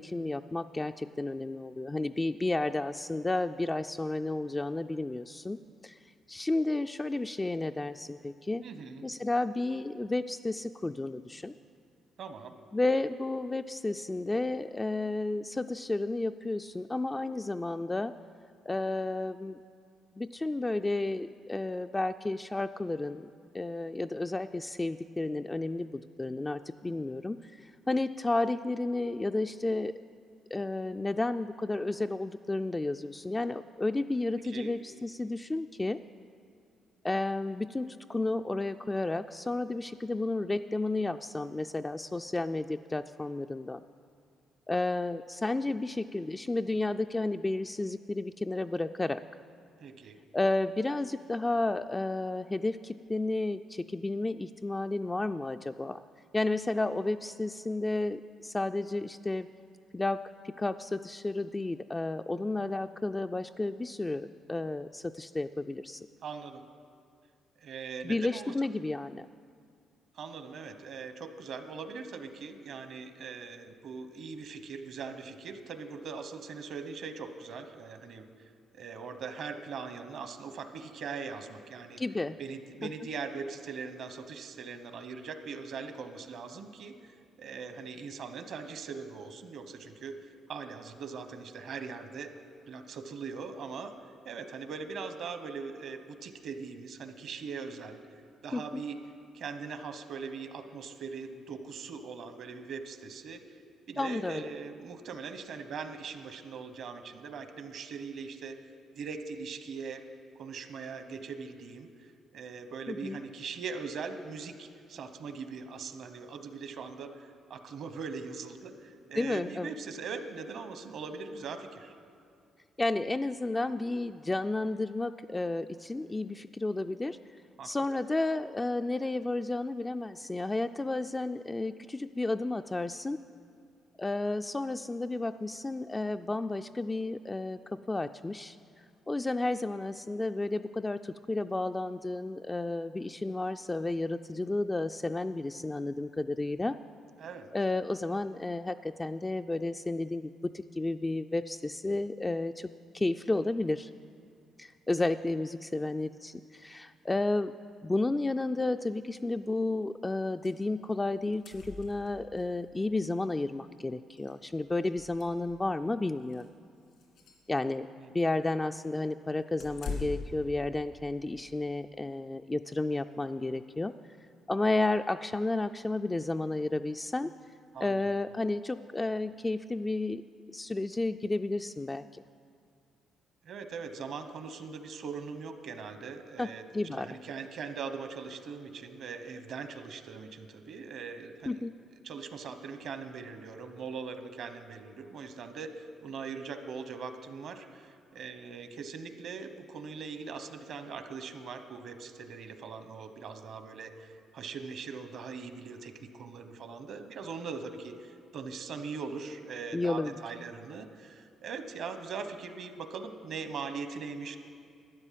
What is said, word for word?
seçim yapmak gerçekten önemli oluyor. Hani bir bir yerde aslında bir ay sonra ne olacağını bilmiyorsun. Şimdi şöyle bir şeye ne dersin peki? Hı hı. Mesela bir web sitesi kurduğunu düşün Tamam. ve bu web sitesinde, eee, satışlarını yapıyorsun ama aynı zamanda, emm, bütün böyle, eee, belki şarkıların, eee, ya da özellikle sevdiklerinin, önemli bulduklarının artık bilmiyorum, hani, tarihlerini ya da, işte, eee, neden bu kadar özel olduklarını da yazıyorsun. Yani öyle bir yaratıcı web Peki. sitesi düşün ki, emm, bütün tutkunu oraya koyarak sonra da bir şekilde bunun reklamını yapsan mesela sosyal medya platformlarından. Eee, sence bir şekilde şimdi dünyadaki, hani, belirsizlikleri bir kenara bırakarak, Peki. eee, birazcık daha, eee, hedef kitleni çekebilme ihtimalin var mı acaba? Yani, mesela o web sitesinde sadece, işte, plak, pikap satışları değil, eee, onunla alakalı başka bir sürü, eee, satış da yapabilirsin. Anladım. Eee, neden Birleştirme olmasın? gibi yani. Anladım, evet. Eee, çok güzel. Olabilir tabii ki. Yani, eee, bu iyi bir fikir, güzel bir fikir. Tabii burada asıl senin söylediğin şey çok güzel. Eee, hani, eee, orada her plan yanına aslında ufak bir hikaye yazmak. Yani Gibi. beni beni diğer web sitelerinden, satış sitelerinden ayıracak bir özellik olması lazım ki, eee, hani, insanların tercih sebebi olsun. Yoksa çünkü hâlihazırda zaten, işte, her yerde plak satılıyor ama evet, hani, böyle biraz daha böyle, eee, butik dediğimiz, hani, kişiye özel, Hı daha hı. bir kendine has böyle bir atmosferi, dokusu olan böyle bir web sitesi. Bir de, Tam da öyle. eee, muhtemelen, işte, hani, ben işin başında olacağım için de belki de müşteriyle, işte, direkt ilişkiye, konuşmaya geçebildiğim, eee, Hı böyle bir, hı. hani, kişiye özel müzik satma gibi aslında, hani, adı bile şu anda aklıma böyle yazıldı. Değil Eee, mi? bir web Evet. sitesi. Evet, neden olmasın? Olabilir, güzel fikir. Yani, en azından bir canlandırmak, eee, için iyi bir fikir olabilir. Haklısın. Sonra da, eee, nereye varacağını bilemezsin ya. Hayatta bazen, eee, küçücük bir adım atarsın, eee, sonrasında bir bakmışsın, eee, bambaşka bir, eee, kapı açmış. O yüzden her zaman aslında, böyle, bu kadar tutkuyla bağlandığın, eee, bir işin varsa ve yaratıcılığı da seven birisin anladığım kadarıyla, Evet. eee, o zaman, eee, hakikaten de, böyle, senin dediğin gibi butik gibi bir web sitesi, eee, çok keyifli olabilir. Özellikle müzik sevenler için. Eee, bunun yanında tabii ki şimdi bu, eee, dediğim kolay değil çünkü buna, eee, iyi bir zaman ayırmak gerekiyor. Şimdi böyle bir zamanın var mı bilmiyorum. Yani bir yerden aslında, hani, para kazanman gerekiyor, bir yerden kendi işine, eee, yatırım yapman gerekiyor. Ama eğer akşamdan akşama bile zaman ayırabilsen, Anladım. eee, hani, çok, eee, keyifli bir sürece girebilirsin belki. Evet, evet, zaman konusunda bir sorunum yok genelde. Hah, Eee, iyi işte, bari. hani, ken kendi adıma çalıştığım için ve evden çalıştığım için tabii, eee, Hı hani, hı. çalışma saatlerimi kendim belirliyorum, molalarımı kendim belirliyorum. O yüzden de buna ayıracak bolca vaktim var. Eee, kesinlikle bu konuyla ilgili aslında bir tane de arkadaşım var. Bu web siteleriyle falan o biraz daha böyle haşır neşir, o daha iyi biliyor teknik konularını falan da. Biraz onunla da tabii ki danışsam iyi olur, eee, İyi daha olabilir. detaylarını. Evet ya, güzel fikir. Bir bakalım ne maliyeti neymiş,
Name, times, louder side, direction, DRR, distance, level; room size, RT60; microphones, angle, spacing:
voice 1, 0.0-8.6 9.0-11.5 12.7-18.2 18.7-19.6 20.1-29.9 30.5-36.0 37.0-43.8 44.7-49.2 50.3-56.0 56.3-59.5 59.9-66.1 68.0-69.3 82.0-82.4 82.8-82.9 98.5-98.8 104.0-104.4 112.9-113.2 119.1-119.7 122.8-127.2 127.6-133.2 134.0-146.8 147.5-152.7 152.9-153.9 154.6-157.6 157.8-166.5 167.5-167.9 168.1-173.9 174.5-177.3 177.8-182.2 186.4-187.2 191.5-191.7 209.7-210.1, left 2 dB, 20° left, 7 dB, 0.3 m, -32 dB
voice 2, 8.6-9.1 12.2-12.6 34.4-34.7 49.8-50.2 66.2-66.6 67.6-68.5 70.1-78.2 78.7-82.0 82.4-92.3 92.7-93.9 94.2-98.0 98.4-99.0 99.3-103.6 103.9-108.6 108.9-110.1 110.4-121.9 127.6-127.7 147.2-147.5 168.0-168.1 177.7-178.0 183.4-186.6 187.0-191.6 192.0-214.4, right 5 dB, 70° right, 9 dB, 1.0 m, -41 dB
sound 1, 160.4-160.6 160.9-161.0 161.2-162.5 163.7-163.8 164.2-164.3 164.8-165.8 166.2-166.5 166.9-167.5 169.6-170.4, left 4 dB, 80° left, 2.5 m, -41 dB
12.0 x 9.8 x 7.6 m, 2.3 s
cardioid pair, 90°, 0 cm